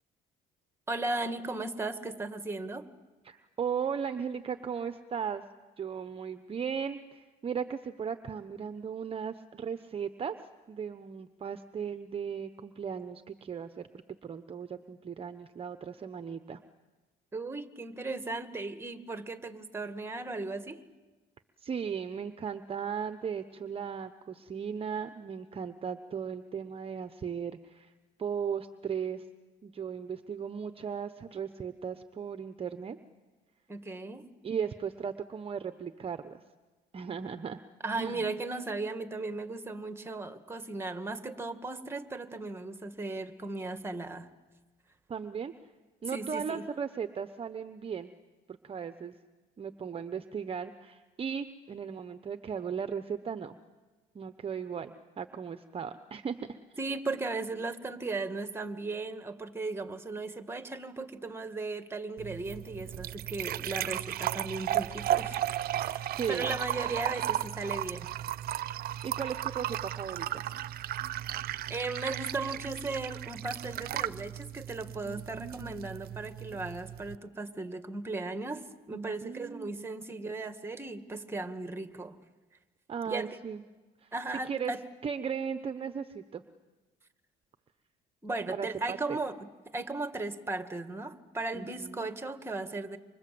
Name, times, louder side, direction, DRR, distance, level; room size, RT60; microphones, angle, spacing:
voice 1, 0.9-2.9 17.3-20.8 33.7-34.3 37.8-44.3 46.1-46.6 56.8-65.4 65.9-68.1 71.7-82.2 83.1-83.3 84.1-84.8 88.2-89.4 89.7-93.0, right 3 dB, 15° right, 8 dB, 2.1 m, -36 dB
voice 2, 3.2-5.4 5.8-13.9 14.2-16.6 21.6-27.9 28.2-29.3 29.6-33.0 34.4-36.4 36.9-37.6 37.9-38.3 45.1-45.7 46.0-48.1 48.5-49.2 49.6-53.6 54.1-56.6 66.2-66.5 69.0-70.4 75.0-75.8 78.9-79.9 82.9-83.6 84.0-84.1 84.4-84.7 85.0-86.4 88.5-89.2 91.5-92.1, right 7 dB, 35° right, 10 dB, 1.0 m, -37 dB
sound 1, 62.2-77.2, right 12 dB, 65° right, 0.8 m, -35 dB
29.0 x 25.5 x 7.8 m, 1.2 s
cardioid pair, 110°, 17 cm